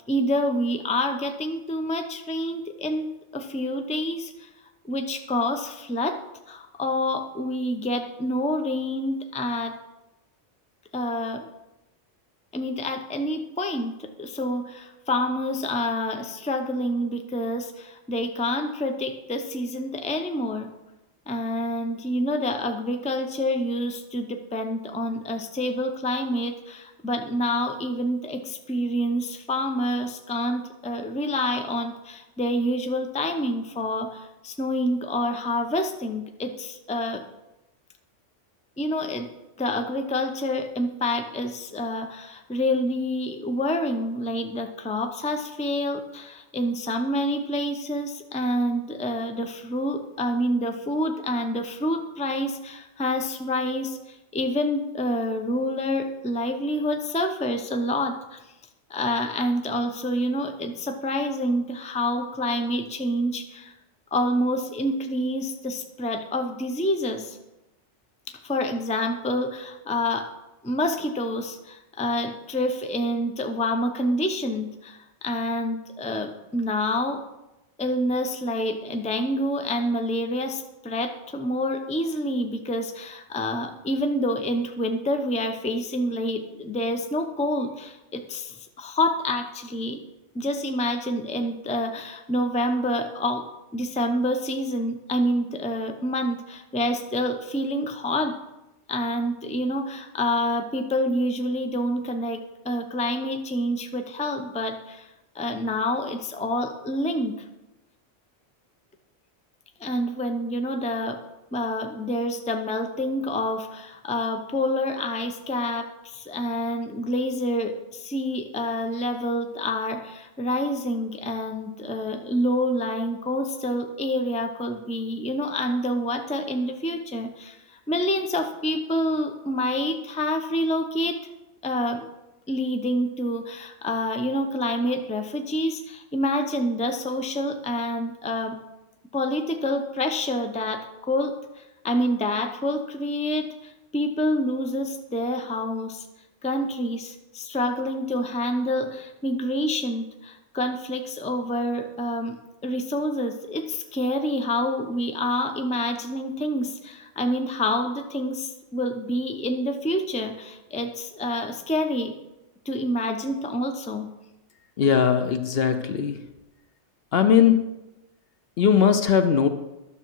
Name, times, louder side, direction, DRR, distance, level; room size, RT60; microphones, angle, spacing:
voice 1, 0.1-4.5 4.9-6.2 6.5-9.7 10.9-11.5 12.5-20.7 21.3-37.3 38.8-39.3 39.6-58.4 58.9-63.7 64.1-67.4 68.3-70.3 70.6-77.2 77.8-90.0 90.3-93.4 93.7-98.4 98.9-105.1 105.3-107.4 109.8-111.2 111.5-131.2 131.6-132.1 132.5-138.6 139.1-146.1 146.4-152.4 152.6-162.1 162.7-164.1, left 1 dB, 10° left, 5 dB, 0.5 m, -27 dB
voice 2, 164.8-166.2 167.1-167.6 168.6-169.5, left 8 dB, 60° left, 9 dB, 0.8 m, -19 dB
11.5 x 6.8 x 4.6 m, 0.95 s
omnidirectional pair, 1.2 m